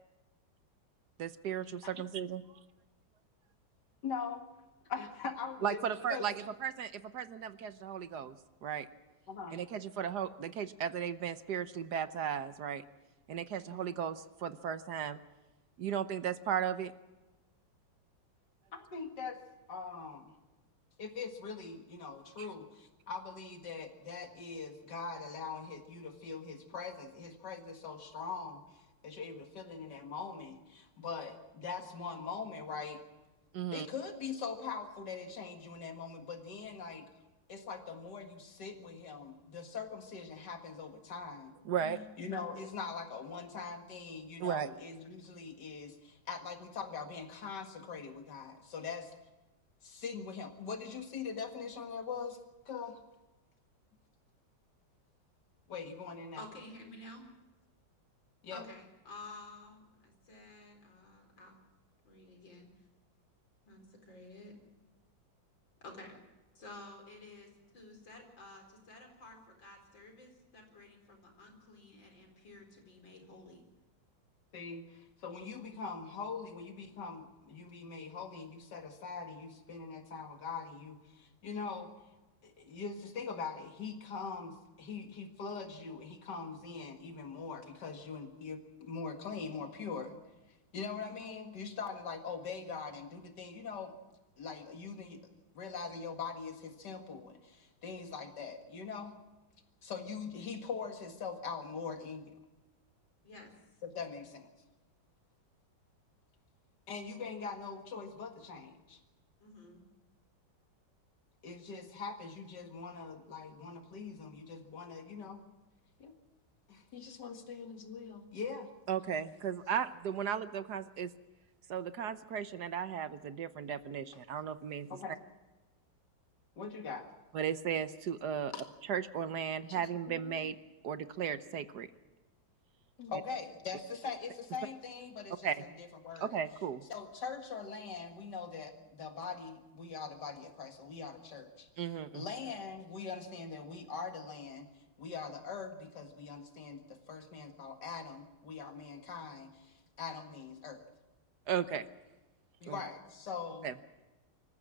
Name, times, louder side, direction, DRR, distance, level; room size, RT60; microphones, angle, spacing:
voice 1, 1.2-2.4 5.6-6.3 6.6-8.3 8.6-8.9 9.5-12.8 13.3-15.2 15.8-16.9 33.5-33.9 41.7-42.0 44.4-44.7 118.9-121.1 121.7-124.9 127.3-128.5 128.9-130.6 130.8-131.9 135.4-135.5 136.2-136.8 141.8-142.2 151.5-151.8 152.7-152.8 153.6-153.7, right 8 dB, 65° right, 12 dB, 1.3 m, -35 dB
voice 2, 4.0-4.5 4.8-6.3 9.3-9.6 13.7-13.9 18.7-19.4 19.7-20.3 21.0-33.0 33.7-37.1 37.5-41.5 42.2-49.1 49.8-52.4 52.7-53.0 55.7-56.4 58.4-58.7 74.5-81.9 82.4-90.1 90.5-93.9 94.4-95.2 95.5-99.2 99.8-102.4 103.8-104.5 106.9-109.0 111.4-115.4 116.0-116.1 116.7-118.7 124.9-125.1 126.6-127.1 128.5-128.6 130.1-130.5 133.0-136.4 136.9-144.7 145.0-150.8 152.6-153.7, left 5 dB, 65° left, 5 dB, 2.5 m, -42 dB
voice 3, 56.3-57.3 58.5-61.6 62.0-62.7 63.7-64.6 65.8-66.2 66.5-73.6 103.2-103.5 109.4-109.8, left 2 dB, 85° left, 2 dB, 5.0 m, -52 dB
25.5 x 14.5 x 7.5 m, 1.1 s
omnidirectional pair, 2.0 m